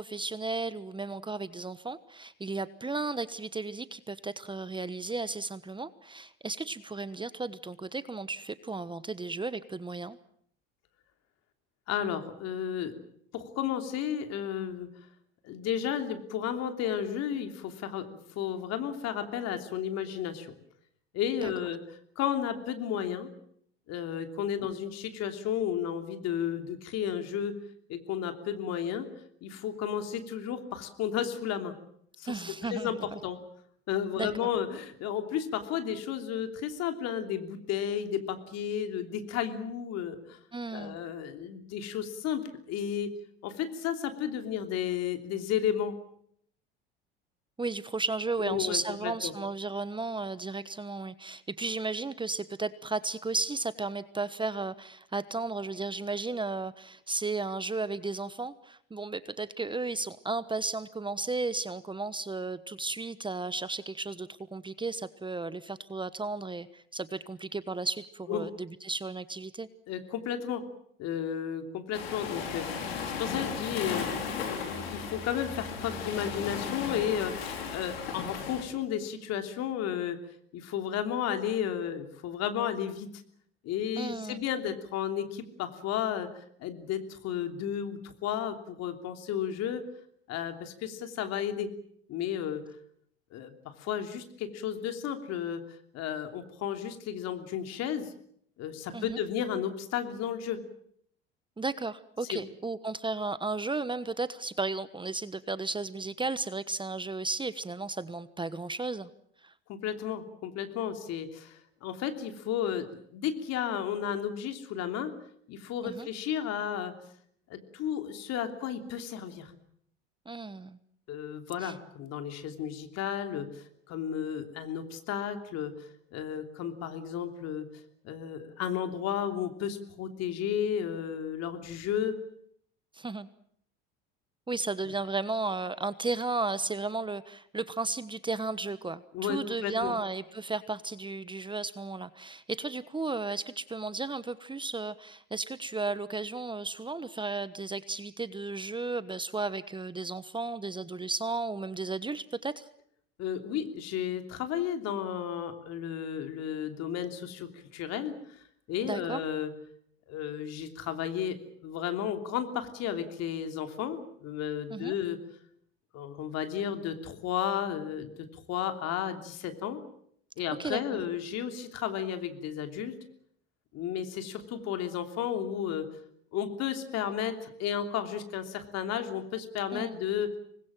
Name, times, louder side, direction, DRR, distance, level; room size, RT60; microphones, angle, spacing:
voice 1, 0.0-10.2 21.4-21.5 32.3-33.2 34.2-34.3 40.5-41.0 47.6-69.7 84.0-84.4 98.9-99.2 101.6-109.1 109.4-109.5 115.8-116.1 120.3-120.8 121.6-121.7 132.9-133.3 134.5-152.7 158.8-159.2 164.7-164.9 170.6-170.8 179.7-179.9, right 3 dB, 15° right, 15 dB, 1.2 m, -34 dB
voice 2, 11.9-12.9 13.3-14.9 15.4-20.5 21.1-21.8 22.2-23.3 23.9-27.6 27.9-29.1 29.4-31.7 32.2-32.4 32.7-33.4 33.9-40.4 40.7-43.1 43.4-45.9 48.4-49.3 68.3-68.5 69.9-70.7 71.0-72.9 73.2-80.2 80.5-83.1 83.6-89.8 90.3-91.7 92.1-92.7 93.3-95.6 95.9-98.1 98.6-100.6 102.3-102.4 109.7-115.1 115.5-116.9 117.5-119.5 121.1-125.7 126.1-132.2 139.1-139.9 153.2-158.1 158.7-159.5 160.1-161.4 161.6-165.2 165.9-169.8 170.4-172.9 173.7-176.0 176.3-180.4, left 9 dB, 60° left, 6 dB, 3.1 m, -33 dB
Waves surf, 71.9-78.6, left 6 dB, 80° left, 4.6 m, -35 dB
25.5 x 20.5 x 7.6 m, 0.68 s
hypercardioid pair, 70°, 30 cm